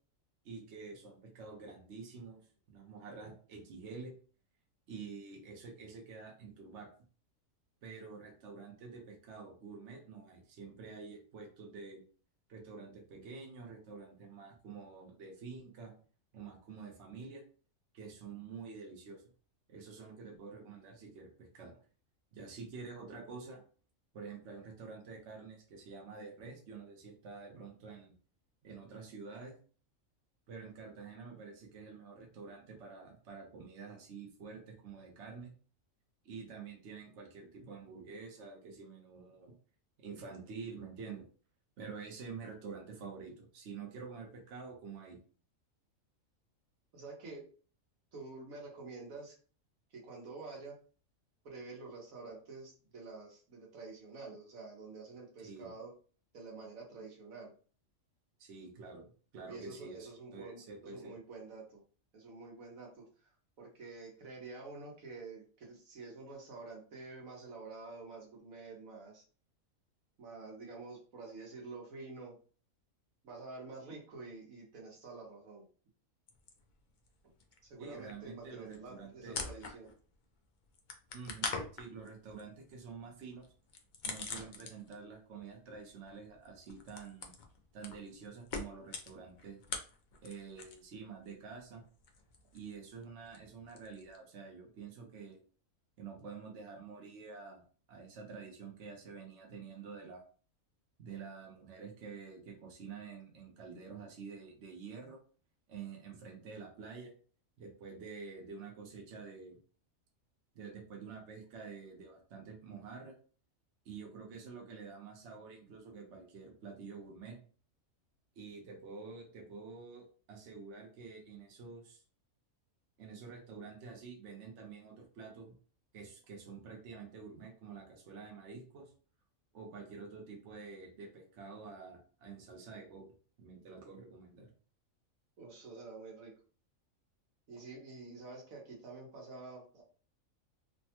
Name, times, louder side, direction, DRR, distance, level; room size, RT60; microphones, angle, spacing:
voice 1, 0.4-2.4 2.7-4.1 4.9-6.9 7.8-12.0 12.5-15.9 16.3-17.4 17.9-19.2 19.7-21.7 22.3-23.6 24.1-28.1 28.6-29.5 30.5-35.5 36.2-39.5 40.0-41.2 41.8-45.2 55.4-55.7 58.4-59.1 59.3-61.2 77.8-79.5 81.1-83.5 84.0-87.3 87.7-89.6 90.2-91.8 92.5-95.4 96.0-100.2 101.0-105.2 105.7-107.1 107.6-109.6 110.5-113.1 113.8-117.4 118.4-122.0 123.0-125.6 125.9-128.9 129.5-133.0 133.4-134.5, right 5 dB, 60° right, 1 dB, 1.0 m, -48 dB
voice 2, 46.9-47.4 48.1-49.3 49.9-50.8 51.4-55.9 56.3-57.5 59.4-61.8 62.1-63.3 63.6-69.2 70.2-72.3 73.2-75.6 77.6-79.9 135.4-136.3 137.5-139.8, right 3 dB, 90° right, -1 dB, 1.4 m, -48 dB
sound 1, 76.3-77.1 77.4-80.1 80.4-85.1 85.4-90.9 91.2-94.2, left 4 dB, 65° left, 0.4 m, -44 dB
3.3 x 2.1 x 2.8 m, 0.40 s
omnidirectional pair, 1.4 m